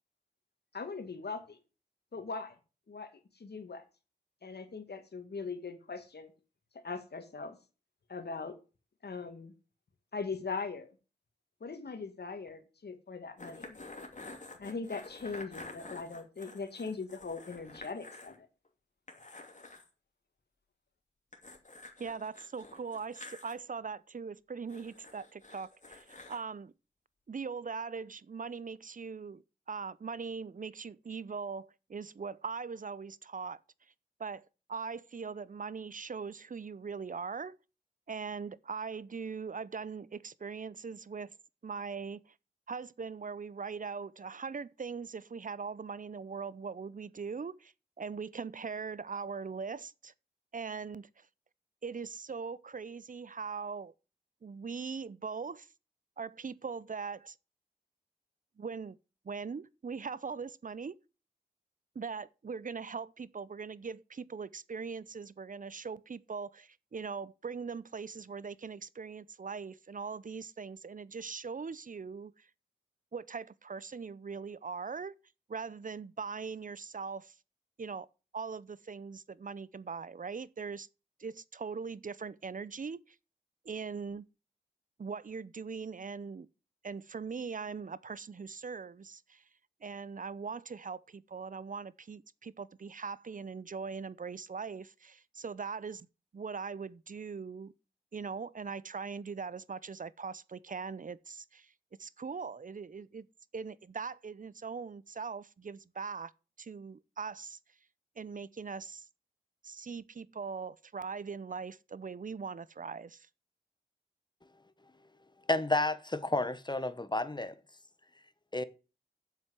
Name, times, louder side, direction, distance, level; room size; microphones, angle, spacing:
voice 1, 0.7-1.6 2.1-2.6 2.9-3.1 3.4-3.8 4.4-6.3 6.8-7.6 8.1-8.5 9.0-9.5 10.1-10.9 11.6-13.8 14.6-18.5, left 4 dB, 65° left, 2.0 m, -40 dB
sound 1, 13.4-18.4 18.7-18.8 19.1-19.9 21.3-23.5 24.7-26.4, left 2 dB, 45° left, 2.9 m, -49 dB
voice 2, 22.0-26.7 27.3-33.6 34.2-34.4 34.7-37.6 38.1-41.3 41.6-42.3 42.7-50.1 50.5-51.3 51.8-53.9 54.4-55.7 56.2-57.4 58.6-59.0 59.2-61.0 61.9-72.5 73.1-75.1 75.5-77.4 77.8-78.1 78.3-80.9 81.2-83.2 83.6-84.3 85.0-86.5 86.8-89.4 89.8-96.1 96.3-97.7 98.1-101.7 102.0-103.3 103.5-106.3 106.6-107.6 108.2-109.1 109.6-113.3, right 5 dB, 50° right, 0.7 m, -41 dB
voice 3, 115.5-117.5 118.5-118.6, left 2 dB, 25° left, 1.4 m, -31 dB
7.6 x 7.4 x 7.7 m
cardioid pair, 40°, 18 cm